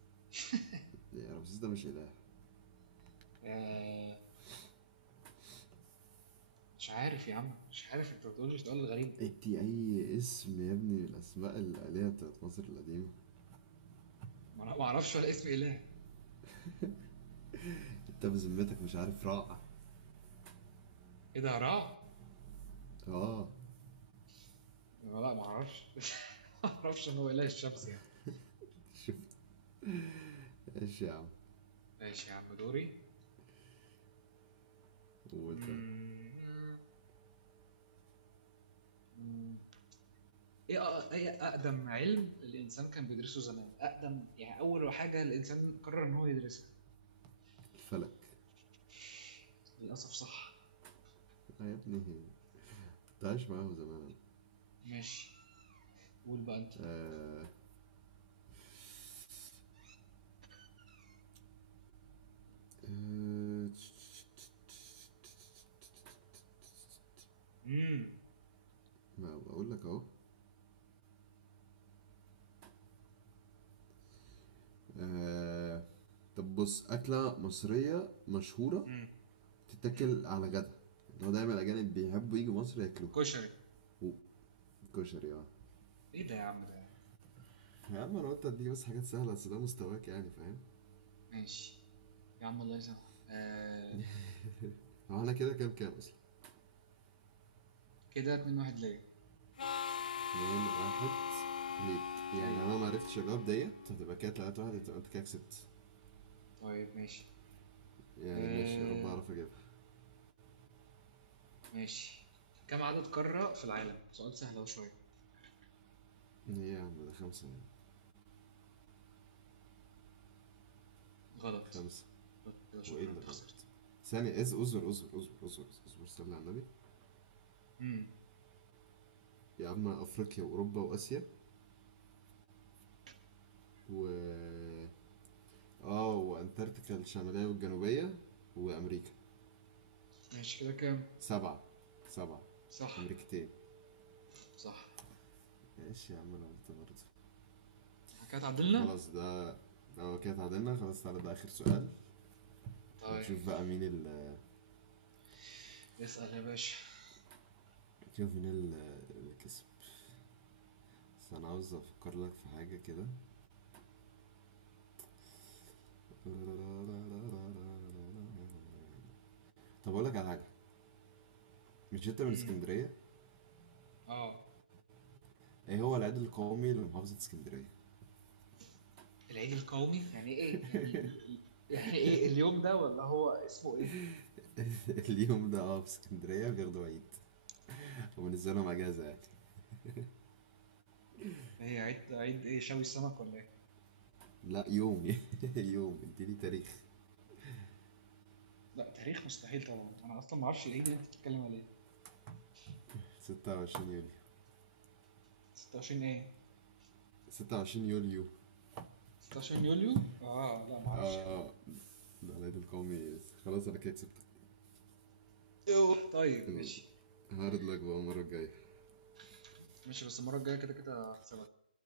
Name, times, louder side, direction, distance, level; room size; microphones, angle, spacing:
voice 1, 0.3-0.9 3.4-4.2 6.8-9.1 14.5-15.8 21.3-22.0 24.3-24.5 25.0-28.0 32.0-32.9 35.5-36.8 39.1-39.6 40.7-46.7 48.9-49.5 49.8-50.6 54.8-56.8 59.8-60.0 60.5-61.2 67.6-68.2 78.9-79.1 80.0-80.1 83.1-83.5 86.1-86.9 91.3-91.7 92.4-94.0 98.1-99.0 102.4-102.7 104.7-104.9 106.6-107.2 108.3-109.2 111.7-112.2 112.7-114.9 115.4-115.5 121.3-121.8 122.4-123.4 127.8-128.1 140.3-141.1 142.7-143.1 144.3-145.0 148.1-148.9 153.0-153.3 155.3-157.2 172.2-172.5 174.1-174.4 178.6-178.8 179.3-181.4 181.7-183.9 191.6-193.5 198.7-201.7 202.5-202.7 205.6-206.3 209.3-211.3 215.7-216.8 219.2-221.5, right 5 dB, 50° right, 1.2 m, -38 dB
voice 2, 1.1-2.1 4.5-4.6 9.2-13.1 16.8-16.9 17.5-19.5 23.1-23.5 28.3-28.4 29.0-29.2 29.8-30.4 30.7-31.3 35.3-35.8 47.9-48.1 51.6-52.2 53.2-54.1 56.8-57.5 62.9-63.7 69.2-70.0 75.0-75.8 76.4-78.8 79.8-80.7 81.2-83.1 84.0-84.1 84.9-85.4 87.9-90.6 93.9-94.3 94.6-94.7 95.1-96.1 100.3-101.1 101.8-102.0 102.3-105.3 108.2-109.5 116.5-117.6 121.7-122.0 122.9-123.4 124.1-125.6 126.2-126.6 129.6-131.2 133.9-134.9 135.8-138.2 138.6-139.0 141.2-141.6 142.2-142.4 143.0-143.5 145.8-146.8 148.8-149.5 150.0-151.9 153.1-154.3 158.2-159.6 161.3-163.2 166.3-168.4 169.9-170.4 171.9-172.9 175.7-177.7 180.5-181.1 181.7-182.2 183.8-184.2 184.6-187.0 187.7-189.2 190.0-190.1 191.2-191.4 194.4-196.6 197.4-197.6 203.3-204.1 207.5-208.3 209.5-209.7 209.9-210.1 210.8-211.8 212.2-213.2 213.5-213.9 216.5-216.7 217.3-218.5, right 9 dB, 20° right, 0.5 m, -39 dB
Harmonica, 99.6-104.1, left 7 dB, 60° left, 0.5 m, -40 dB
24.0 x 12.5 x 2.9 m
hypercardioid pair, 155°, 5 cm